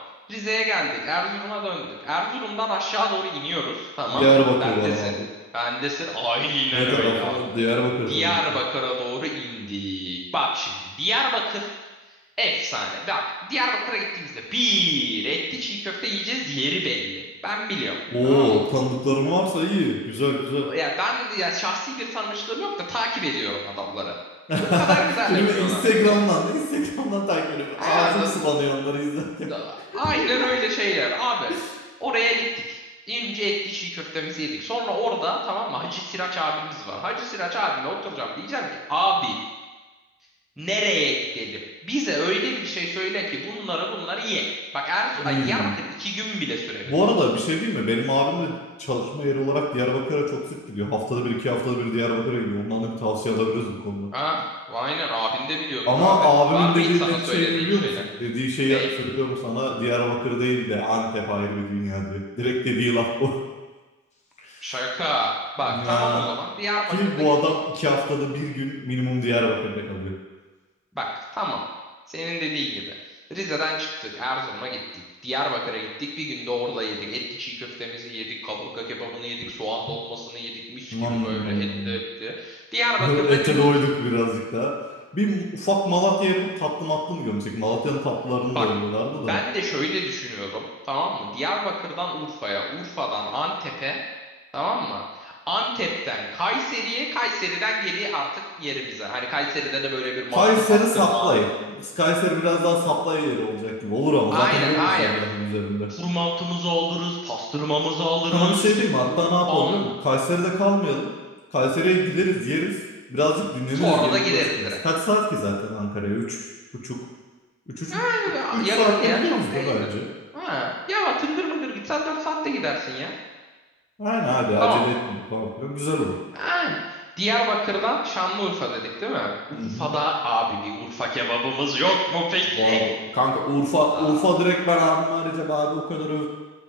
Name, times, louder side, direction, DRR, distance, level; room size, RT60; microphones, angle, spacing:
voice 1, 0.3-5.1 5.5-7.6 8.1-11.7 12.4-18.0 18.2-18.6 20.6-24.2 24.5-25.8 27.8-28.4 29.5-31.5 32.0-32.8 33.1-39.4 40.6-46.9 54.1-56.3 56.5-58.0 58.7-58.9 64.6-67.2 70.9-71.6 72.1-72.9 73.3-74.8 75.2-83.7 88.5-88.7 89.3-94.0 94.5-101.3 104.3-105.3 105.9-109.8 113.7-114.8 117.9-119.2 119.5-119.9 120.3-123.1 124.6-124.8 126.4-132.8 133.9-134.3, equal, ahead, -3 dB, 0.7 m, -26 dB
voice 2, 4.1-5.3 6.7-8.3 18.1-20.7 24.5-29.5 30.2-30.3 31.5-31.6 45.2-45.7 46.9-50.4 50.7-54.1 55.9-63.4 65.7-66.2 66.9-70.1 79.9-80.0 80.9-81.9 83.0-84.7 85.1-89.4 100.3-101.5 101.7-105.9 108.3-111.1 111.5-112.7 113.1-116.5 116.8-117.0 117.8-118.0 118.5-120.1 124.0-124.9 125.3-126.2 129.5-129.9 132.6-132.9 133.2-136.3, left 1 dB, 35° left, 0 dB, 0.8 m, -23 dB
8.7 x 3.7 x 3.5 m, 1.2 s
head